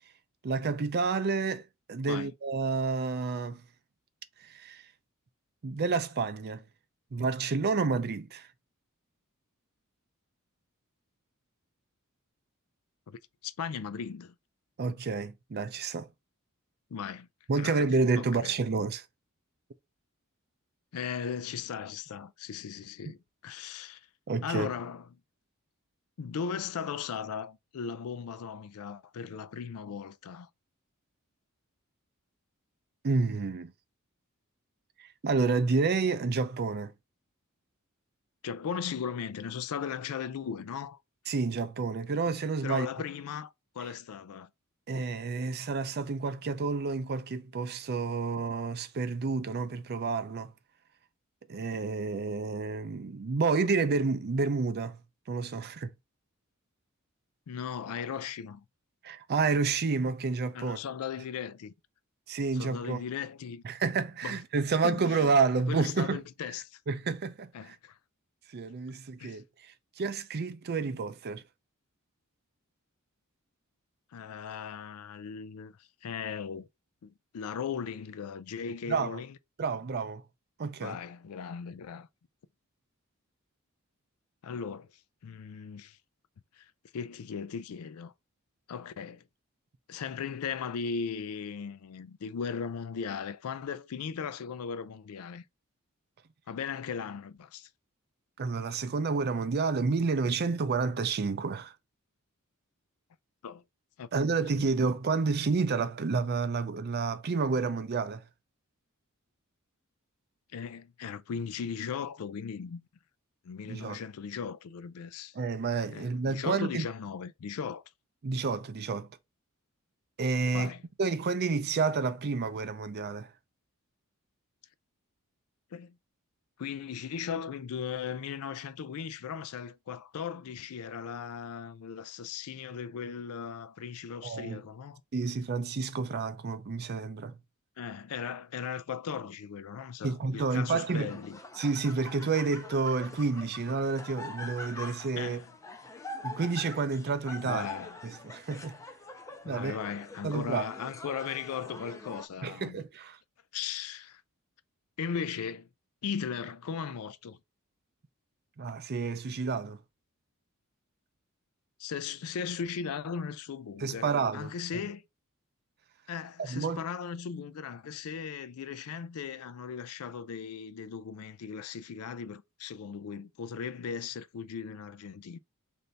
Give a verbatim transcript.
La capitale del, Vai. eh, della Spagna. Barcellona o Madrid? Spagna e Madrid. Ok, dai, ci sta. Vai. Molti avrebbero detto Ok. Barcellona. Eh, ci sta, ci sta. Sì, sì, sì, sì. Ok. Allora, dove è stata usata la bomba atomica per la prima volta? Mm. Allora, direi Giappone. Giappone sicuramente, ne sono state lanciate due, no? Sì, Giappone, però se non Però sbaglio la prima qual è stata? eh, sarà stato in qualche atollo, in qualche posto sperduto, no? Per provarlo. Eh, boh, io direi Berm- Bermuda, non lo so. No, a Hiroshima. Ah, Hiroshima, ok, in Ah, no, Giappone. sono andati diretti. Sì, in Sono andati Giappone. diretti. Boh. Senza manco provarlo. Quello è boh. stato il test. Eh. Sì, hanno visto che... Chi ha scritto Harry Potter? Eh, l- eh, la Rowling, J K. Bravo, Rowling. bravo, bravo. Ok. Vai, grande, grande. Allora, mm, che ti chiedo? Ti chiedo. Ok, sempre in tema di, di guerra mondiale. Quando è finita la seconda guerra mondiale? Va bene anche l'anno e basta. Allora, la seconda guerra mondiale, millenovecentoquarantacinque. No, Allora ti appunto. chiedo, quando è finita la, la- la- la prima guerra mondiale? Eh, era quindici diciotto, quindi diciotto. millenovecentodiciotto dovrebbe essere. Eh, ma Eh, il, diciotto quando, diciannove, diciotto. diciotto, diciotto. E Vai. quindi quando è iniziata la prima guerra mondiale? quindici diciotto, quindi eh, millenovecentoquindici, però mi sa che il quattordici era la- l'assassinio di quel eh, principe Eh, austriaco, no? sì, sì, Francisco Franco, mi sembra. Eh, era, era il quattordici quello, no? Mi Sì, sa, il quattordici. casus Infatti, belli. sì, sì, perché tu hai detto il quindici, no? Allora ti volevo vedere Eh, se il quindici è quando è entrato l'Italia. vai, Questo. No, vai, beh, vai, è stato ancora, bravo. ancora mi ricordo qualcosa. E invece Hitler come è morto? Ah, si è suicidato. Si è, si è suicidato nel suo Si è bunker, sparato. anche se eh, Eh, si è mol- sparato nel suo bunker, anche se di recente hanno rilasciato dei, dei documenti classificati per- secondo cui potrebbe essere fuggito in Argentina.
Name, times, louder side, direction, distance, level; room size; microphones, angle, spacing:
voice 1, 0.4-1.6 1.9-3.6 4.4-4.8 5.6-6.6 7.1-8.5 14.8-16.1 17.5-19.0 24.3-24.7 33.0-33.7 35.0-36.9 41.3-42.9 44.9-50.5 51.5-55.0 55.3-55.9 59.0-60.8 62.3-63.0 63.6-66.2 66.9-67.8 68.5-71.4 78.9-79.2 79.6-80.2 80.6-81.0 98.4-101.7 104.1-108.2 113.7-114.0 115.3-116.9 118.2-119.1 120.2-120.7 121.0-123.3 134.2-134.6 135.1-137.4 140.0-141.1 141.6-145.4 146.2-147.7 148.0-148.8 149.5-149.8 150.2-150.7 152.4-153.2 158.6-159.8 163.8-164.5 166.4-166.8, right 4 dB, 50° right, 0.5 m, -30 dB
voice 2, 13.1-14.3 16.9-17.3 17.6-17.9 18.2-18.6 20.9-23.2 23.4-24.0 24.4-25.1 26.2-30.5 38.4-41.0 42.6-44.5 57.5-58.6 60.5-61.7 62.5-63.6 64.2-64.4 64.8-65.2 65.7-66.8 67.5-68.0 69.2-69.4 74.1-75.7 76.0-76.7 77.0-79.4 80.8-82.1 84.4-84.9 85.2-86.0 86.6-86.7 86.9-88.1 88.7-89.2 89.9-95.4 96.5-97.7 103.4-103.6 104.0-104.1 104.6-104.7 110.5-112.9 113.4-115.3 115.9-117.8 120.5-120.8 125.7-126.0 126.6-135.0 137.8-141.4 145.2-145.5 147.4-148.0 149.4-152.8 153.5-154.2 155.0-155.7 156.0-157.4 161.8-165.0 166.1-175.4, left 7 dB, 85° left, 0.4 m, -37 dB
sound 1, 140.7-152.3, left 2 dB, 15° left, 0.4 m, -44 dB
3.3 x 2.7 x 3.9 m
head